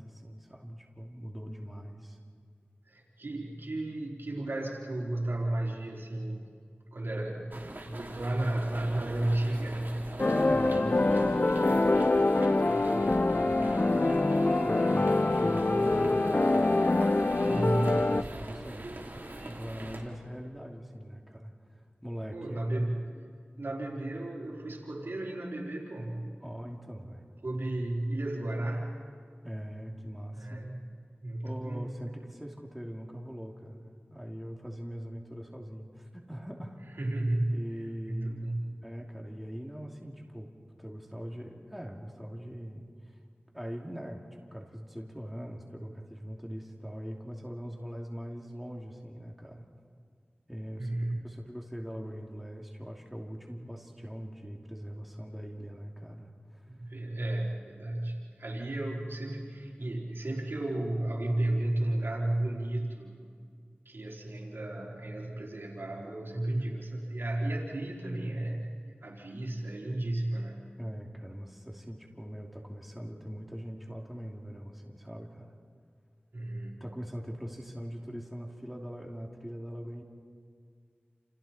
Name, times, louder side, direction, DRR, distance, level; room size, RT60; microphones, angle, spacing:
voice 1, 0.0-2.2 10.3-13.9 14.5-16.3 17.4-18.9 19.1-22.6 26.4-27.2 29.4-30.6 31.4-36.8 37.5-38.5 38.8-40.5 40.8-43.2 43.5-49.7 50.5-51.0 51.2-56.6 70.8-75.5 76.8-80.0, equal, ahead, 0 dB, 3.0 m, -42 dB
voice 2, 2.9-6.4 6.9-7.6 7.8-10.0 17.5-18.1 22.3-23.2 23.6-26.2 27.4-28.9 30.3-31.9 37.0-37.6 38.1-38.7 50.8-51.1 56.8-63.2 63.8-68.7 69.0-70.6 76.3-76.8, right 1 dB, 75° right, -3 dB, 4.2 m, -33 dB
sound 1, 7.5-20.0, right 1 dB, 55° right, 3.8 m, -42 dB
sound 2, 10.2-18.2, left 2 dB, 45° left, 0.7 m, -25 dB
29.5 x 29.0 x 4.5 m, 2.2 s
wide cardioid pair, 40°, 4 cm